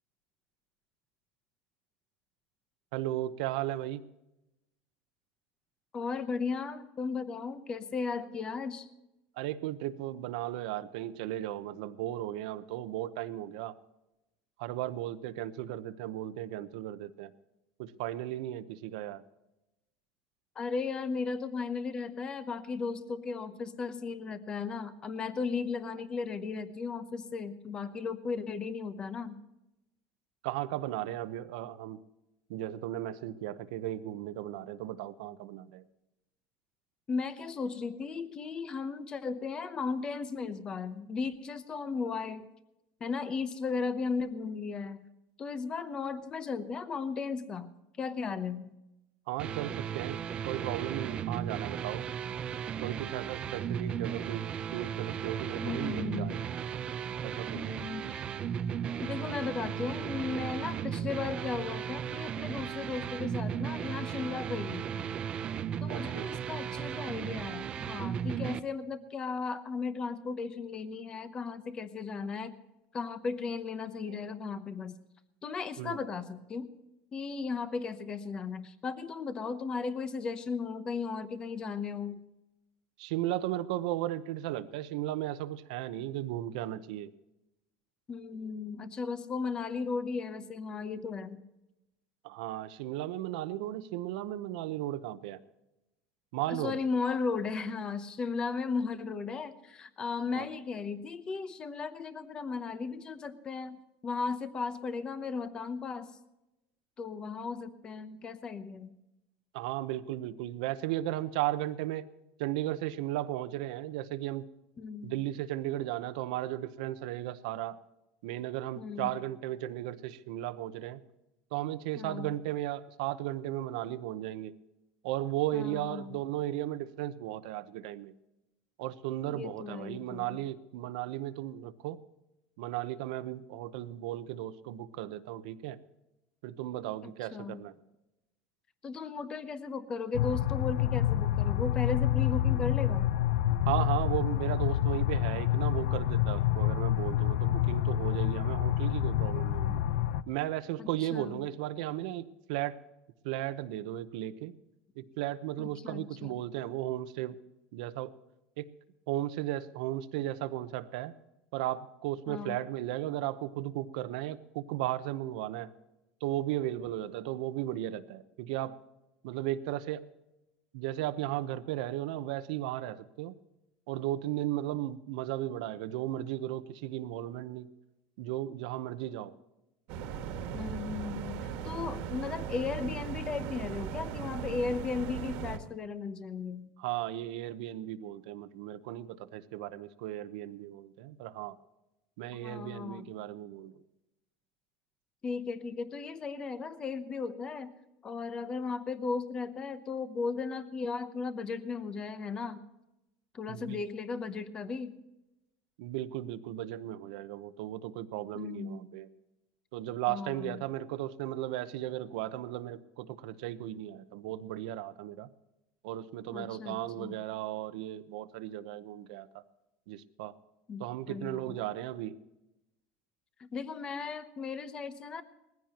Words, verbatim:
Hello, क्या हाल है भाई। और बढ़िया। तुम बताओ कैसे याद किया आज। अरे कोई ट्रिप बना लो यार, कहीं चले जाओ। मतलब बोर हो गए हैं, अब तो बहुत टाइम हो गया। हर बार बोलते हैं कैंसिल कर देते हैं, बोलते हैं कैंसिल कर देते हैं। कुछ फाइनल ही नहीं है किसी का यार। अरे यार मेरा तो फाइनली रहता है, बाकी दोस्तों के ऑफिस का सीन रहता है ना। अब मैं तो लीव लगाने के लिए रेडी रहती हूँ ऑफिस से, तो बाकी लोग कोई रेडी नहीं होता ना। कहाँ का बना रहे हैं अभी अ, हम। जैसे तुमने मैसेज किया था कि कहीं घूमने का बना रहे हैं, तो बताओ कहाँ का बना रहे हैं। मैं क्या सोच रही थी कि हम चलते हैं माउंटेन्स में इस बार। बीचेस तो हम हुआ है है ना, ईस्ट वगैरह भी हमने घूम लिया है। तो इस बार नॉर्थ में चलते हैं माउंटेन्स का। क्या ख्याल है? हाँ चल सकते हैं, को, कोई प्रॉब्लम नहीं है। कहाँ जाना है बताओ। कोई कुछ ऐसा स्पेसिफिक जगह कोई चूज कर रखी हो तो फिर वहीं वहीं जा रहे हैं। ऐसा कुछ है। देखो मैं बताती हूँ। मैं ना पिछले बार क्या हुआ था कि अपने दूसरे दोस्तों के साथ ना यहाँ शिमला गई हुई थी। तो मुझे ना इसका अच्छे से आइडिया है, हाँ, कि कैसे मतलब क्या हमें ट्रांसपोर्टेशन लेनी है, कहाँ से कैसे जाना है, कहाँ पे ट्रेन लेना सही रहेगा, कहाँ पे बस। तो मैं इसका हम्म। बता सकती हूँ कि यहाँ पे कैसे कैसे जाना है। बाकी तुम बताओ, तुम्हारे कोई सजेशन हो कहीं और के कहीं जाने हो। शिमला तो मेरे को अब ओवररेटेड सा लगता है। शिमला में ऐसा कुछ है नहीं कि घूम के आना चाहिए। हम्म, अच्छा, बस वो मनाली रोड ही है वैसे, हाँ ये तो है। हाँ शिमला में मनाली रोड है। शिमला में मनाली रोड कहाँ पे है। माल रोड। सॉरी, मॉल रोड है, हाँ शिमला में मॉल रोड है। अ, मैं हाँ। ये कह रही थी कि शिमला की जगह फिर हम मनाली भी चल सकते हैं। वहां से पास पड़ेगा हमें रोहतांग पास। तो वहां हो सकते हैं, कैसा आइडिया है? हाँ बिल्कुल बिल्कुल। वैसे भी अगर हम चार घंटे में चंडीगढ़ से शिमला पहुंच रहे हैं, जैसे कि हम हम्म। दिल्ली से चंडीगढ़ जाना है, तो हमारा जो डिफरेंस रहेगा सारा मेन, अगर हम चार हम्म। घंटे में चंडीगढ़ से शिमला पहुंच रहे हैं तो हमें छः सात हाँ। घंटे में या सात घंटे में मनाली पहुंच जाएंगे। और वो हाँ। एरिया और हाँ। दोनों एरिया में डिफरेंस बहुत है आज के टाइम में। और सुंदर ये बहुत तो है है, भाई। ये तो है। मनाली मनाली में तुम रखो। मनाली का मैं अभी होटल बोल के दोस्त को बुक कर देता हूँ, ठीक है। फिर तुम बताओ कि अच्छा, कैसा करना है। तो तुम होटल कैसे बुक करोगे? दोस्त को बोल के कैसे बुक करोगे? वो पहले से प्री बुकिंग कर लेगा? हाँ हाँ, वो मेरा दोस्त वहीं पे है एक ना, वो कर देता है उसको। अगर मैं बोल दूंगा तो बुकिंग तो हो जाएगी, हमें होटल की कोई प्रॉब्लम नहीं होगी। मैं वैसे उसको ये अच्छा। बोलूंगा इस बार कि हमें ना एक फ्लैट फ्लैट दे दो एक लेके। एक फ्लैट मतलब उसका अच्छा। भी कुछ अच्छा। बोलते हैं वो, होम स्टे जैसा। एक होम से जैसा होम स्टे जैसा कॉन्सेप्ट है। पर आपको उसमें हाँ। फ्लैट मिल जाएगा। अगर आपको खुद कुक करना है या कुक बाहर से मंगवाना है तो वो भी अवेलेबल हो जाता है। तो वो भी बढ़िया रहता है, क्योंकि आप मतलब एक तरह से जैसे आप यहाँ घर पे रह रहे हो ना, वैसे ही वहां रह सकते हो। और दो तीन दिन मतलब मजा भी बड़ा आएगा। जो मर्जी करो, किसी की इन्वॉल्वमेंट नहीं। जो जहां मर्जी जाओ। हम्म, तो मतलब एयरबीएनबी टाइप कह रहे हो क्या, कि वहाँ पे एयरबीएनबी की फ्लैट्स वगैरह मिल जाएंगे? हाँ ये एयरबीएनबी बोलते हैं। मतलब मेरे को नहीं पता था इसके बारे में, इसको एयरबीएनबी बोलते हैं, पर हाँ मैं हाँ। एयरबीएनबी के हाँ। बारे में बोल रहा हूँ। ठीक है, ठीक है, तो ये सही रहेगा, सेफ भी होता है। और अगर वहाँ पे दोस्त रहता है तो बोल देना कि यार थोड़ा बजट में हो जाए, है ना। थोड़ा सा बिल, देख लेगा बजट का भी। बिल्कुल बिल्कुल बजट में हो जाएगा। वो तो वो तो कोई प्रॉब्लम ही नहीं है वहाँ हम्म। पे। तो जब लास्ट टाइम गया हाँ। था मेरे को, तो उसने मतलब ऐसी जगह रुकवाया था। मतलब मेरे को तो खर्चा ही कोई नहीं आया था, बहुत बढ़िया रहा था मेरा। और उसमें तो मैं अच्छा। रोहतांग अच्छा। वगैरह और ये बहुत सारी जगह घूम के आया था। जिस्पा। तो हम कितने बढ़िया। लोग जा रहे हैं अभी। देखो मैं मेरे साइड से ना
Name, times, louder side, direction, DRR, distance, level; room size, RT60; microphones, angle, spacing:
voice 1, 2.9-4.0 9.4-13.8 14.6-17.3 17.8-19.2 30.4-32.0 32.5-35.8 49.3-50.2 50.4-52.1 52.8-54.4 54.7-56.5 57.2-57.6 65.9-66.3 75.8-76.0 83.0-87.1 92.2-95.4 96.3-96.8 100.3-100.5 109.5-112.1 112.4-114.5 115.0-117.8 118.2-121.0 121.5-124.5 125.0-128.1 128.8-132.0 132.6-135.8 136.4-137.7 143.7-149.8 150.3-152.8 153.2-154.5 155.0-157.3 157.7-158.1 158.6-158.7 159.1-161.1 161.5-165.7 166.2-168.8 169.2-170.1 170.7-173.3 173.9-177.7 178.2-179.3 186.8-191.6 192.2-193.8 203.5-203.8 205.8-209.1 209.7-215.3 215.8-219.3 219.9-220.3 220.8-222.2, right 14 dB, 80° right, 12 dB, 0.9 m, -35 dB
voice 2, 5.9-8.9 20.6-29.4 37.1-42.5 43.0-45.0 45.4-47.7 48.0-48.7 55.6-56.4 57.5-58.2 59.0-65.2 65.8-72.5 72.9-75.0 75.4-76.7 77.1-82.2 88.1-91.4 96.5-106.1 107.0-109.0 114.8-115.2 118.8-119.1 122.0-122.3 125.5-126.2 129.3-130.4 137.0-137.6 138.8-143.1 150.8-151.4 155.6-156.3 162.3-162.6 180.5-181.4 181.6-186.7 192.3-193.1 195.2-197.7 198.0-202.6 203.3-205.0 208.3-208.8 210.1-210.6 216.3-217.2 220.7-221.6 223.4-225.2, left 5 dB, 20° left, 12 dB, 0.8 m, -36 dB
sound 1, 49.4-68.6, right 8 dB, 25° right, 0.6 m, -36 dB
sound 2, 140.1-150.2, left 13 dB, 80° left, 0.6 m, -28 dB
sound 3, 179.9-185.6, right 7 dB, 60° right, 1.7 m, -38 dB
20.0 x 15.5 x 3.0 m, 0.92 s
cardioid pair, 165°, 4 cm